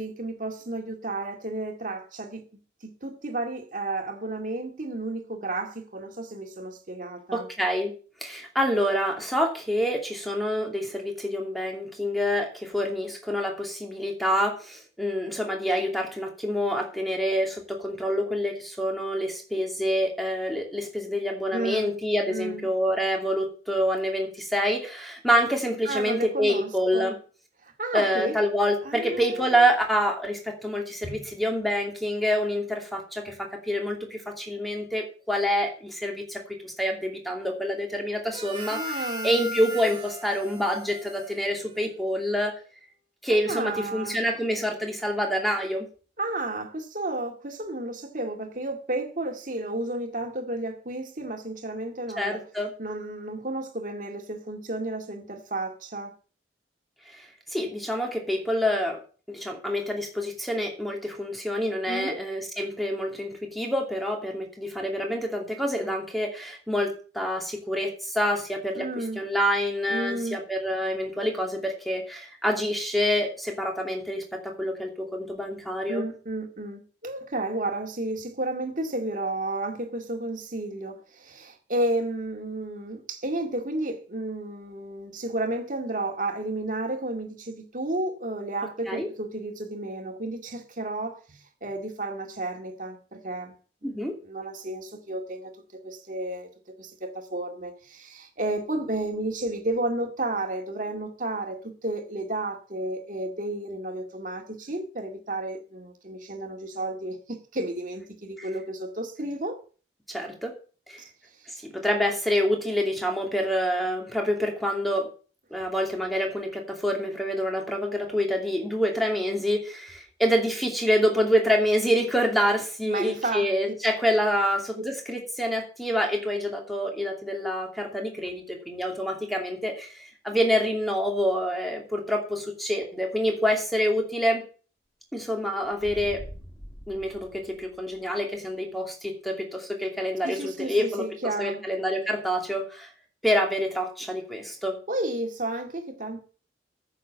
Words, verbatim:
che mi possono aiutare a tenere traccia di di tutti i vari, ehm, abbonamenti in un unico grafico, non so se mi sono spiegata. Okay. Allora, so che ci sono dei servizi di home banking che forniscono la possibilità, mhmm, insomma di aiutarti un attimo a tenere sotto controllo quelle che sono le spese ehm, le le spese degli Mh, abbonamenti, ad mh. esempio Revolut o N ventisei, ma anche Ah, non le semplicemente PayPal. conosco. Ah, Ehm, okay. talvol perché PayPal Ah. ha, rispetto a molti servizi di home banking, un'interfaccia che fa capire molto più facilmente qual è il servizio a cui tu stai addebitando quella determinata somma, e in Ah. più puoi impostare un budget da tenere su PayPal che, insomma, ti Ah. funziona come sorta di salvadanaio. Ah, questo questo non lo sapevo, perché io PayPal sì, lo uso ogni tanto per gli acquisti, ma sinceramente non Certo. non non conosco bene le sue funzioni e la sua interfaccia. Sì, diciamo che PayPal, diciam a mette a disposizione molte funzioni, non è, Mh. ehm, sempre molto intuitivo, però permette di fare veramente tante cose ed anche molta sicurezza, sia per gli acquisti Mh. online, sia Mh. per eventuali cose, perché agisce separatamente rispetto a quello che è il tuo conto bancario. Mh, mh, mh. Okay, guarda, sì, sicuramente seguirò anche questo consiglio. Ehm, e niente, quindi, mhmm, sicuramente andrò a eliminare, come mi dicevi tu, uhm, le app che Okay. che utilizzo di meno, quindi cercherò, ehm, di fare una cernita, perché Mh-mh. non ha senso che io tenga tutte queste tutte queste piattaforme. E poi, beh, mi dicevi devo annotare dovrei annotare tutte le date, ehm, dei rinnovi automatici per evitare, mhmm, che mi scendano giù i soldi e che mi dimentichi di quello che sottoscrivo. Certo. Sì, potrebbe essere utile, diciamo, per proprio per quando, ehm, a volte magari alcune piattaforme prevedono la prova gratuita di due, tre mesi ed è difficile dopo due, tre mesi Ma ricordarsi che infatti. c'è quella sottoscrizione attiva e tu hai già dato i dati della carta di credito e quindi automaticamente avviene il rinnovo e purtroppo succede. Quindi può essere utile, insomma, avere il metodo che ti è più congeniale, che sian dei post-it piuttosto che il Sì, calendario sì, sul sì, sì, telefono, sì, piuttosto che il chiaro. calendario cartaceo, per avere traccia di questo. Poi so anche che tan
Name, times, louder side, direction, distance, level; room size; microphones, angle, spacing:
voice 1, 0.0-2.4 2.8-7.5 21.5-21.9 22.3-22.7 25.9-27.1 27.6-28.4 28.8-29.6 31.0-31.2 38.7-39.6 43.3-44.2 46.2-52.4 52.8-56.1 61.9-62.2 68.7-69.2 69.9-70.4 75.9-93.5 93.8-94.0 94.2-96.5 96.8-109.6 111.0-111.1 111.4-111.6 122.9-123.5 124.4-124.5 140.2-141.6 144.9-146.2, right 2 dB, 50° right, 2.1 m, -32 dB
voice 2, 7.3-7.9 8.2-27.1 27.9-42.5 43.2-45.9 52.2-52.7 57.1-59.0 59.3-68.9 69.2-76.0 88.9-89.1 93.8-94.1 108.4-108.5 110.1-110.5 110.9-111.0 111.6-115.1 115.5-134.4 135.1-136.2 136.9-141.0 141.4-142.9 143.2-144.8, equal, ahead, 2.6 m, -27 dB
Harmonica, 38.3-42.1, equal, 25° right, 2.5 m, -38 dB
sound 1, 135.6-138.1, equal, 20° left, 1.8 m, -44 dB
9.8 x 7.1 x 7.5 m
head